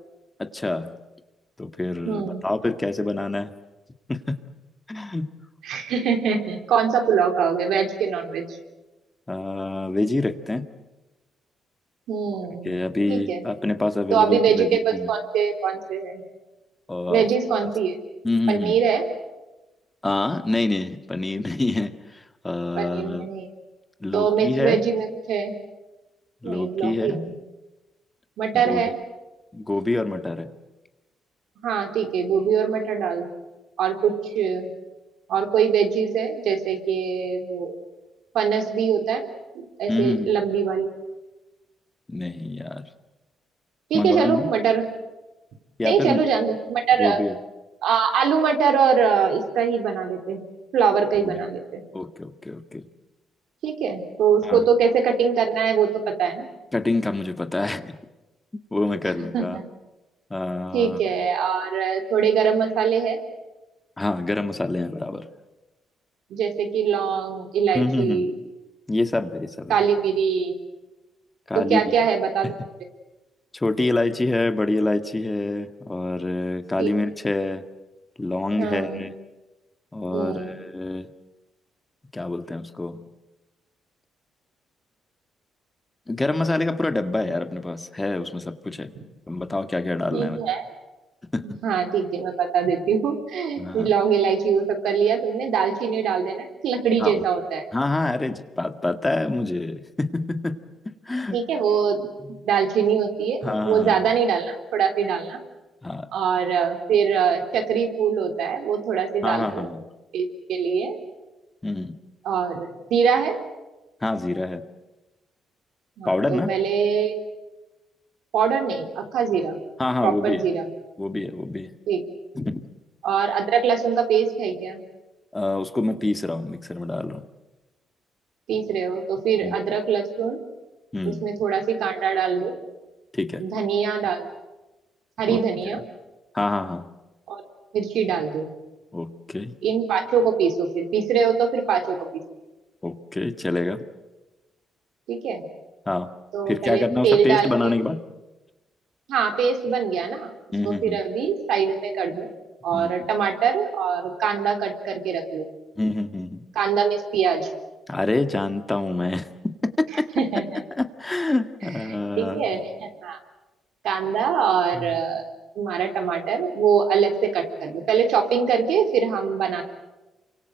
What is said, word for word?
अच्छा, तो फिर हम्म। बताओ फिर कैसे बनाना है। कौन सा पुलाव खाओगे, वेज के नॉन वेज? वेज ही रखते हैं, हम्म। क्योंकि अभी ठीक है। अपने पास तो अभी अवेलेबल तो वेज ही वेजिटेबल्स है। कौन से कौन से हैं? और वेजीज कौन सी है? हम्म हम्म हम्म। पनीर है? हाँ नहीं नहीं, पनीर नहीं है। पनीर अ, नहीं? तो लौकी मिक्स है। वेजी में कुछ है? नहीं, लौकी है। लौकी नहीं। मटर है? गोभी, गोभी और मटर है। हाँ ठीक है, गोभी और मटर डाल दो। और कुछ, और कोई वेजीज है जैसे कि वो फनस भी होता है हम्म ऐसे हम्म। लंबी वाली? नहीं यार, ठीक है मंगवाऊं चलो मैं मटर। या नहीं फिर चलो जान दो मटर। गोभी? आ, आलू मटर और आ, इसका ही बना लेते हैं, फ्लावर का ही बना लेते हैं। Okay okay okay. ठीक है। तो उसको हाँ, तो कैसे कटिंग करना है वो तो पता है ना? कटिंग का मुझे पता है। वो मैं कर लूंगा। ठीक आ, है। और थोड़े गरम मसाले हैं? हाँ गरम मसाले हैं बराबर। जैसे कि लौंग, हम्म इलायची, हम्म हम्म, ये सब है ये सब है। काली मिरी। तो काली क्या क्या है बता दो मुझे। छोटी इलायची है, बड़ी इलायची है, और अ, काली ठीक। मिर्च है, लौंग है, हाँ। और हम्म। अ, क्या बोलते हैं उसको, गरम मसाले का पूरा डब्बा है यार, अपने पास है, उसमें सब कुछ है। तुम बताओ क्या क्या डालना है ठीक है। बस। हाँ ठीक है, मैं बता देती हूँ। हाँ लौंग इलायची वो सब कर लिया तुमने, दालचीनी डाल देना, लकड़ी हाँ जैसा होता है। हाँ हाँ, अरे ज- प- पता है मुझे। ठीक है, वो दालचीनी होती है। हाँ वो हाँ ज्यादा नहीं डालना, थोड़ा सी डालना। हाँ और अ, फिर अ, चक्री फूल होता है, वो थोड़ा सी हाँ हाँ डाल हाँ दो हाँ। टेस्ट के लिए। हम्म। और जीरा है? हाँ जीरा है, हाँ पाउडर तो ना? पहले, पाउडर नहीं, अक्खा जीरा, हाँ हाँ वो भी प्रॉपर है, जीरा। वो भी है वो भी ठीक है। है। और अदरक लहसुन का पेस्ट है क्या? अ, उसको मैं पीस रहा हूँ, मिक्सर में डाल रहा हूँ। पीस रहे हो तो फिर हम्म अदरक लहसुन, हम्म, उसमें थोड़ा सी कांदा डाल दो। ठीक है। धनिया डाल दो, हरी ओके। धनिया। हाँ हाँ हाँ। और मिर्ची डाल दो। ओके इन पांचों को पीसो, फिर पीस रहे हो तो फिर पांचों को पीसो। ओके चलेगा। ठीक है। हाँ, तो फिर क्या पहले करना है उसे तेल पेस्ट डालोगे? बनाने के बाद? हाँ पेस्ट बन गया ना, हम्म उसको फिर हम्म अभी साइड में कर दो। और हम्म टमाटर और कांदा कट करके रख लो। हम्म हम्म हम्म, हम्म। कांदा मिस प्याज। अरे जानता हूँ मैं। ठीक है। अ, हाँ, कांदा और अ, तुम्हारा टमाटर वो अलग से कट कर लो, पहले चॉपिंग करके फिर हम बनाते हैं।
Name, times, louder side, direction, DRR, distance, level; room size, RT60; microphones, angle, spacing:
voice 1, 0.4-1.0 1.6-3.5 4.1-4.4 4.9-5.3 9.3-10.7 12.6-15.1 16.9-17.3 18.2-18.8 20.0-23.3 24.0-24.9 26.4-27.3 28.5-28.9 29.5-30.5 39.9-40.3 42.1-42.8 43.9-44.5 45.8-46.2 47.0-47.4 51.3-51.4 51.9-52.9 54.4-54.6 56.7-58.0 58.7-59.6 60.3-61.0 64.0-65.3 67.7-68.3 68.9-69.8 71.5-71.9 72.4-72.5 73.5-77.6 78.2-79.1 79.9-81.1 82.1-83.1 86.1-88.9 89.3-90.4 91.3-91.6 93.6-93.9 97.0-97.2 97.7-101.4 102.2-102.4 103.4-104.1 105.8-106.1 109.2-109.9 111.6-112.0 114.0-114.7 116.1-116.5 119.8-120.4 121.0-121.7 122.4-122.7 125.3-127.2 129.4-129.6 130.9-131.3 133.1-133.4 135.3-135.8 136.3-137.0 138.9-139.5 142.8-143.8 145.9-146.1 146.5-148.1 150.5-151.0 152.7-152.9 155.8-156.5 157.9-160.1 160.5-162.5 164.7-164.9, left 2 dB, 15° left, 8 dB, 1.8 m, -26 dB
voice 2, 2.1-2.5 5.6-8.5 12.1-12.8 13.1-13.4 14.1-16.2 17.1-18.0 18.5-19.0 22.8-23.5 24.1-25.5 26.4-27.4 28.4-29.0 31.6-33.3 33.8-34.7 35.3-37.8 38.3-39.3 39.6-40.9 43.9-44.8 45.8-47.2 47.8-50.4 50.7-51.8 53.6-56.5 59.0-59.7 60.7-63.2 66.3-68.3 69.7-70.6 71.6-72.5 76.8-76.9 78.6-79.1 80.1-80.6 90.1-90.6 91.4-97.6 101.3-105.4 106.1-109.7 110.1-111.0 112.3-113.4 116.0-117.1 118.3-119.6 120.0-120.7 121.9-122.0 123.0-124.8 128.5-130.4 131.0-132.6 133.4-134.3 135.2-135.8 137.3-137.4 137.7-138.5 139.6-142.2 145.1-145.5 146.3-147.5 149.1-150.3 150.7-152.3 152.6-155.5 156.6-157.5 160.2-160.6 162.2-163.2 163.8-165.2 165.6-169.6, right 7 dB, 80° right, 5 dB, 3.6 m, -23 dB
28.5 x 25.0 x 7.9 m, 1.1 s
cardioid pair, 90°, 0 cm